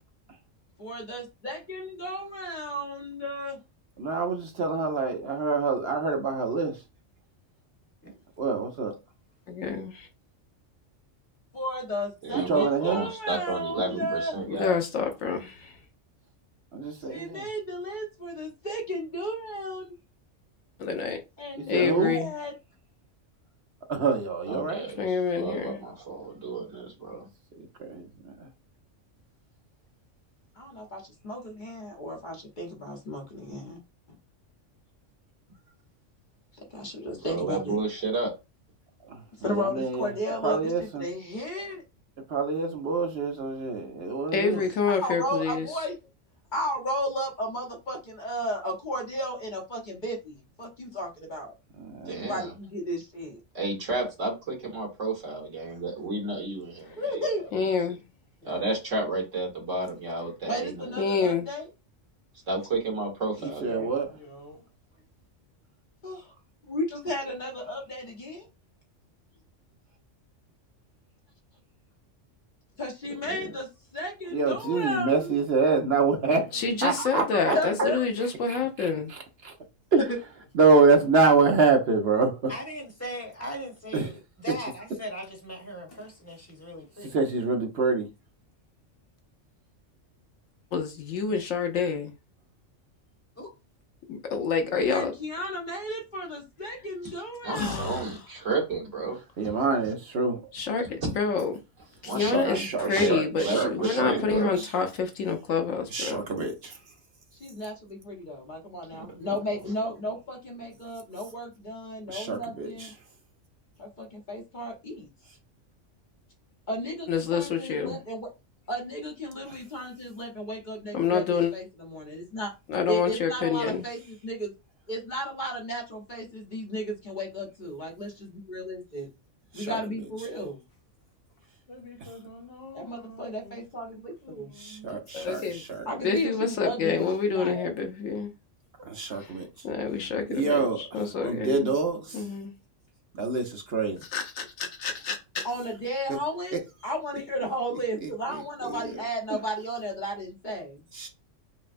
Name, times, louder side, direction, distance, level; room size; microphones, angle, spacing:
voice 1, 0.8-3.6 11.5-14.3 17.1-19.9 21.4-22.6 30.5-33.8 36.5-37.7 39.4-41.8 44.4-46.0 46.5-51.5 52.1-53.4 57.0-57.4 60.5-61.7 66.0-66.3 66.7-68.5 72.8-75.4 77.5-78.1 80.1-80.2 94.9-98.0 107.4-112.9 113.8-115.1 116.7-118.3 118.7-122.5 122.9-124.5 124.9-129.1 129.5-130.6 132.7-134.5 135.9-137.7 145.4-150.8, equal, 40° left, 1.0 m, -34 dB
voice 2, 4.0-6.7 8.4-8.9 12.3-13.1 16.7-17.4 21.7-22.2 23.9-24.9 27.8-28.5 39.1-39.2 39.5-40.1 40.4-41.1 42.3-44.6 51.8-52.3 63.4-64.2 74.3-76.5 76.8-77.6 78.5-79.5 79.9-80.0 80.5-82.5 83.9-84.1 87.1-88.1 99.4-100.4 100.7-100.8 102.3-104.7 105.9-106.8 112.1-112.9 119.5-119.6 129.5-129.8 134.6-135.9 138.9-139.5 140.3-142.2 143.2-144.0 148.0-148.1 148.6-148.9 150.9-151.1, right 4 dB, 55° right, 1.0 m, -26 dB
voice 3, 9.5-10.1 14.5-15.7 20.8-21.2 21.7-22.3 25.0-25.8 44.3-45.7 57.5-58.0 61.0-61.5 76.5-79.1 90.7-92.1 94.1-95.1 97.5-98.0 100.5-101.5 102.0-102.6 102.9-106.3 117.1-118.0 120.9-121.5 122.7-123.9 135.1-135.6 136.0-138.3 139.2-139.3 139.6-141.7 142.1-142.5 144.1-145.5, left 5 dB, 90° left, 1.2 m, -28 dB
voice 4, 12.2-14.8 24.5-27.3 37.2-38.3 52.1-52.5 53.5-57.5 58.4-60.9 62.5-63.9 73.3-73.5 97.4-99.2 101.0-101.1 102.0-104.5 108.9-109.1, right 3 dB, 75° right, 1.9 m, -32 dB
voice 5, 58.4-58.8 64.1-64.6 76.5-76.8 85.9-86.1 131.7-135.0 136.1-136.5, left 1 dB, 75° left, 1.9 m, -47 dB
voice 6, 82.5-87.2 93.4-93.5, equal, 15° left, 1.1 m, -39 dB
5.7 x 2.2 x 2.5 m
omnidirectional pair, 1.3 m